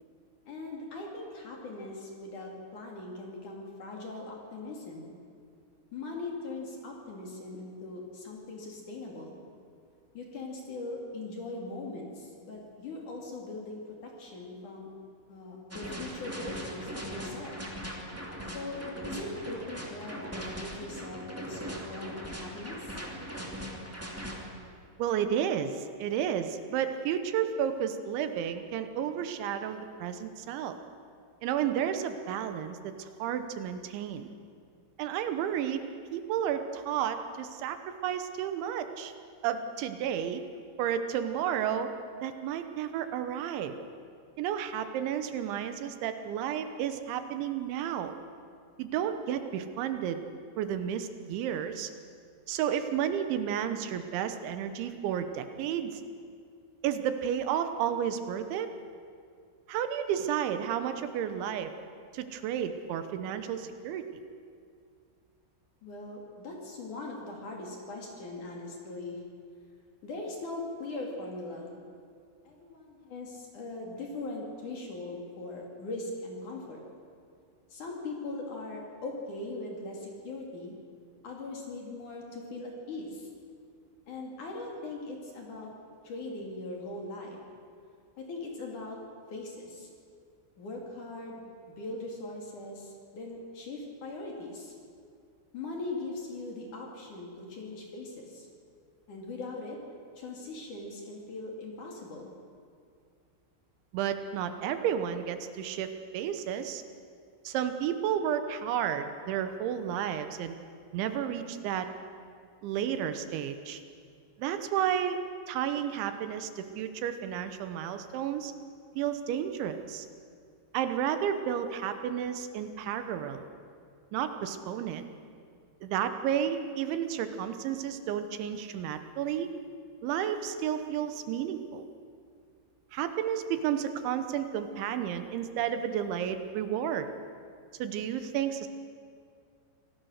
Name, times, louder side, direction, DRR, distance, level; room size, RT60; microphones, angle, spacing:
voice 1, 0.5-5.1 5.9-9.4 10.1-14.9 15.3-17.6 18.5-23.0 65.8-69.2 70.0-71.7 72.4-76.8 77.7-80.7 81.2-83.3 84.1-85.7 86.0-87.4 88.2-89.0 89.3-89.9 90.6-91.4 91.7-94.7 95.5-98.5 99.1-99.8 100.2-102.3, left 2 dB, 45° left, 0 dB, 3.8 m, -40 dB
sound 1, 15.7-24.4, equal, 5° right, 1.0 m, -40 dB
voice 2, 25.0-30.8 31.4-34.3 35.0-35.8 36.1-39.1 39.4-40.4 40.8-41.9 42.2-43.8 44.4-48.2 48.8-50.2 50.6-51.9 52.5-56.0 56.8-58.7 59.7-61.7 62.1-64.2 103.9-106.8 107.4-110.6 110.9-111.9 112.6-113.8 114.4-115.2 115.5-118.5 119.0-120.1 120.7-123.5 124.1-125.0 125.8-129.5 130.0-131.9 132.9-137.1 137.8-138.7, right 9 dB, 80° right, 9 dB, 3.3 m, -32 dB
26.0 x 17.5 x 6.5 m, 2.3 s
omnidirectional pair, 5.4 m